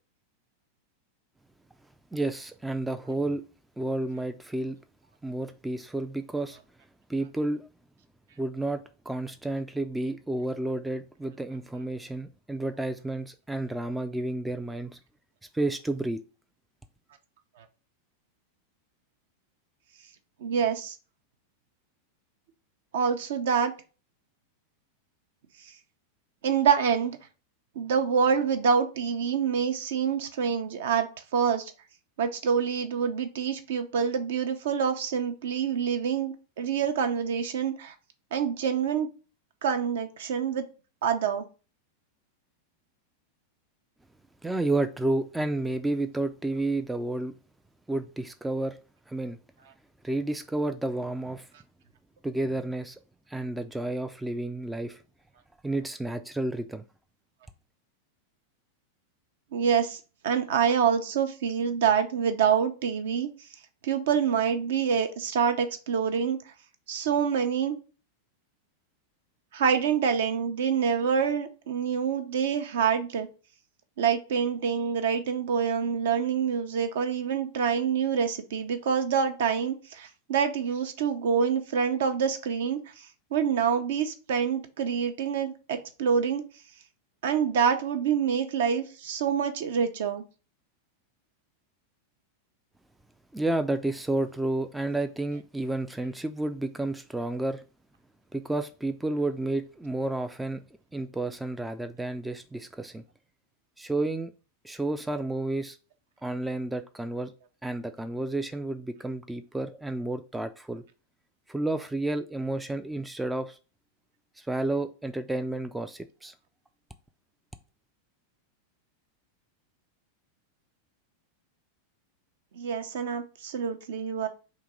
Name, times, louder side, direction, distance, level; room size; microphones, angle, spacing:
voice 1, 2.1-3.4 3.8-4.8 5.2-6.6 7.1-7.7 8.4-15.0 15.5-16.2 44.4-47.3 47.9-48.8 49.1-49.4 50.0-51.5 52.2-53.0 53.3-55.0 55.6-56.8 93.3-97.6 98.3-100.6 100.9-103.0 103.8-104.3 104.6-105.8 106.2-107.3 107.6-110.8 111.5-113.6 114.4-116.3, right 2 dB, 5° right, 0.3 m, -31 dB
voice 2, 20.4-21.0 22.9-23.7 26.4-27.2 27.8-31.7 32.2-37.9 38.3-39.1 39.6-40.6 41.0-41.4 59.5-63.3 63.8-66.4 66.9-67.8 69.5-73.3 74.0-82.8 83.3-86.4 87.2-90.2 122.6-124.3, right 7 dB, 60° right, 0.6 m, -26 dB
3.7 x 2.9 x 4.7 m
figure-of-eight pair, 90°, 0 cm